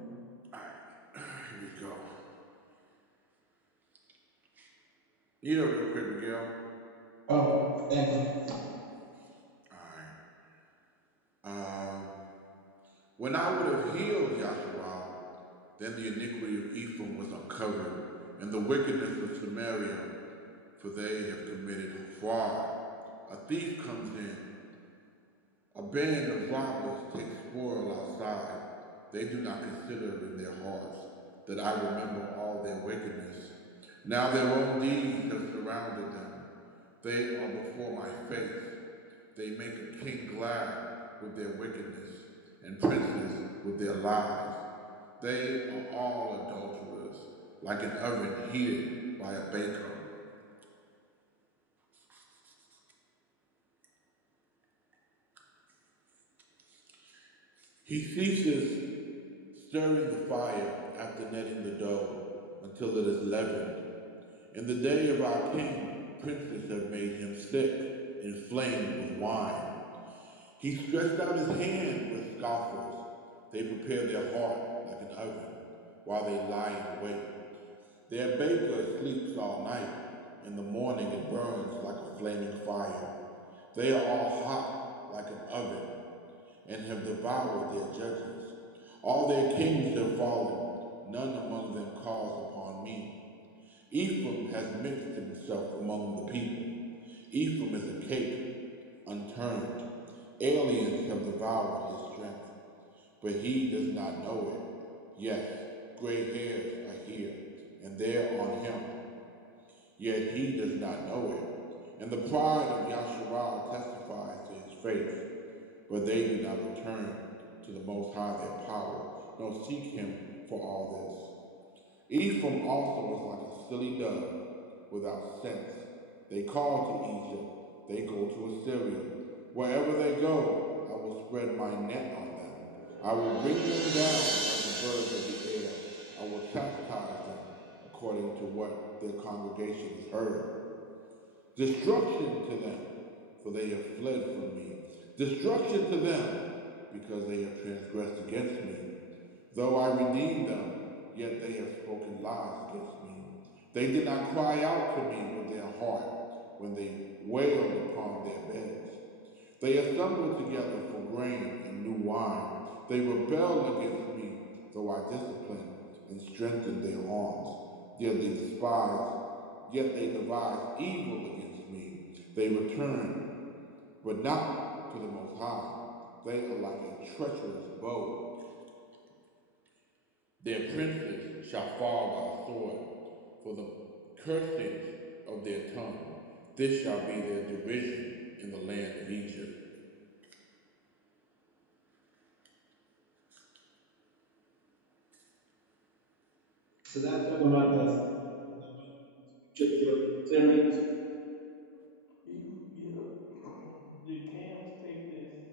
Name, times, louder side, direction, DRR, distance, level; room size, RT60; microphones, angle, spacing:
voice 1, 1.1-2.2 4.6-4.7 5.4-6.5 9.7-10.1 11.4-12.1 13.2-15.1 15.8-17.9 18.4-20.1 20.8-22.7 23.3-24.4 25.7-28.6 29.1-31.0 31.5-33.5 33.8-36.4 37.0-38.7 39.4-40.8 41.2-42.2 42.6-44.6 45.2-47.3 47.6-48.9 49.2-50.1 52.1-52.5 57.0-57.3 57.9-58.8 59.6-62.2 62.6-63.7 64.5-65.9 66.2-67.7 68.2-69.7 70.1-73.0 73.5-74.6 74.8-75.6 76.1-77.2 78.1-79.9 80.4-83.1 83.7-84.7 85.1-85.9 86.6-88.5 88.8-90.6 91.0-93.1 93.7-96.7 97.0-98.3 99.1-99.8 100.4-102.4 103.2-104.6 105.2-105.6 106.0-107.4 107.8-108.9 110.0-111.4 112.0-115.1 115.9-117.2 117.6-119.0 119.4-120.2 120.5-121.3 122.1-124.3 124.9-125.7 126.3-127.4 127.9-129.1 129.5-130.6 130.9-132.7 133.0-135.8 136.1-137.5 137.9-140.4 141.6-142.8 143.4-144.8 145.2-146.4 146.9-148.9 149.5-150.8 151.1-153.3 153.7-156.1 156.6-156.9 157.2-158.8 159.4-162.5 162.9-164.4 164.7-165.7 166.1-167.6 168.0-169.1 169.6-173.2 174.0-174.4 174.9-175.8 176.2-178.2 180.4-182.8 183.4-183.7 184.2-184.9 185.3-186.0 186.6-188.0 188.4-189.5 193.3-193.4, right 2 dB, 15° right, -1 dB, 0.4 m, -33 dB
voice 2, 7.9-8.3 196.8-197.9 198.8-198.9 199.6-200.0 200.3-200.7, right 2 dB, 65° right, -3 dB, 0.9 m, -26 dB
sound 1, 132.5-137.1, right 2 dB, 90° right, 0.5 m, -36 dB
voice 3, 202.2-205.3, left 3 dB, 60° left, -7 dB, 0.7 m, -43 dB
4.8 x 2.3 x 2.7 m, 2.6 s
hypercardioid pair, 115°, 12 cm